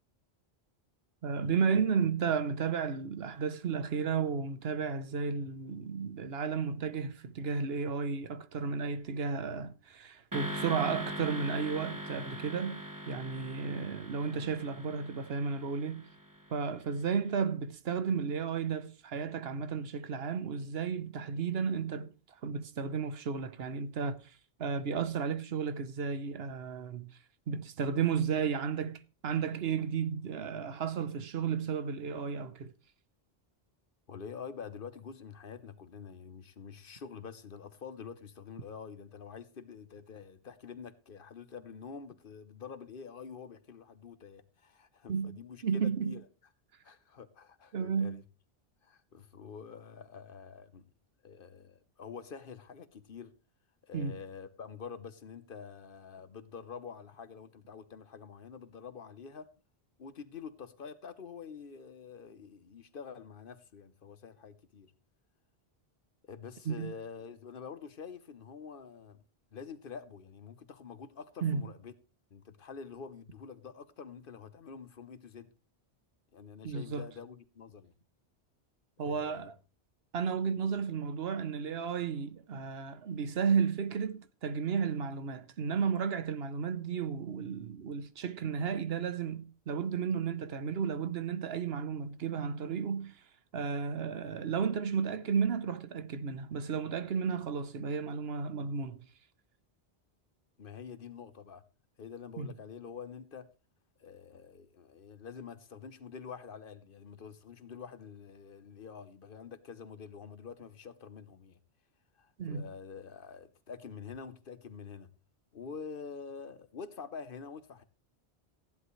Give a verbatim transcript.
بما إن أنت متابع الأحداث الأخيرة ومتابع إزاي ال- العالم متجه في اتجاه ال إيه آي أكتر من أي اتجاه، وبسرعة أكتر من أي وقت قبل كده. يعني لو أنت شايف الأخبار هتبقى فاهم أنا بقول إيه. ف- فإزاي أنت بتستخدم ال إيه آي ده في حياتك عامة بشكل عام، وإزاي تحديدا أنت بت- بتستخدمه في شغلك؟ يعني أنت آه، بيأثر عليك في شغلك إزاي؟ آه، بتستخدمه إزاي؟ عندك عندك إيه جديد آه، حصل في الشغل بسبب ال إيه آي أو كده؟ والاي اي بقى دلوقتي جزء من حياتنا كلنا، يعني مش مش الشغل بس، ده الاطفال دلوقتي بيستخدموا الاي اي. ده انت لو عايز تب... ت- ت- تحكي لابنك حدوته قبل النوم بت... بتدرب الاي اي وهو بيحكي له حدوته يعني. فدي مشكله كبيره. تمام. يعني ف- و- آه، آه، هو سهل حاجات كتير. مم. آه، بقى مجرد بس ان انت بتدربه على حاجه، لو انت متعود تعمل حاجه معينه بتدربه عليها وتدي له التاسكايه بتاعته وهو ي- يشتغل مع نفسه يعني. فهو سهل حاجات كتير. آه، بس آه، انا برضه شايف ان هو لازم تراقبه، يعني ممكن تاخد مجهود اكتر في مم. مراقبته. انت بتحلل اللي هو بيديهولك ده اكتر من انت لو هتعمله من فروم اي تو زد. يعني انا شايف ده ده بالظبط. وجهة نظري. هو آه، انا وجهة نظري في الموضوع ان ال إيه آي آه، بيسهل فكرة تجميع المعلومات، انما مراجعة المعلومات دي وال- والتشيك النهائي ده لازم لابد منه ان انت تعمله. لابد ان انت اي معلومة تجيبها عن طريقه آه، لو انت مش متأكد منها تروح تتأكد منها، بس لو متأكد منها خلاص يبقى هي معلومة مضمونة. ما هي دي النقطة بقى، هي ده اللي انا بقول لك مم. عليه، اللي هو ان انت آه، لازم ما تستخدمش موديل واحد على الاقل. يعني ما تستخدمش موديل واحد للاي اي، يبقى عندك كذا موديل وهم دلوقتي ما فيش اكتر منهم يعني. مم. تبقى تتاكد من هنا وتتاكد من هنا و... وادفع بقى هنا وادفع هنا.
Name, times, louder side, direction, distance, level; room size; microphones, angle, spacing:
voice 1, 1.2-16.0 16.5-22.1 22.4-27.1 27.5-32.7 45.1-46.2 47.7-48.2 53.9-54.2 66.7-66.9 71.4-71.7 76.6-77.1 79.0-79.5 80.1-93.2 93.5-99.0 102.4-102.5 112.4-112.7, right 6 dB, 70° right, 1.0 m, -33 dB
sound 1, 10.3-16.7, equal, 20° right, 1.2 m, -41 dB
voice 2, 34.1-46.2 46.8-48.2 48.8-50.8 51.2-53.3 53.8-59.5 60.0-64.9 66.3-69.2 69.5-71.9 72.3-75.5 76.3-77.9 79.0-79.5 100.6-101.6 102.0-103.5 104.0-111.6 112.2-115.1 115.5-117.8, left 6 dB, 60° left, 1.1 m, -47 dB
15.0 x 10.5 x 3.1 m
omnidirectional pair, 1.1 m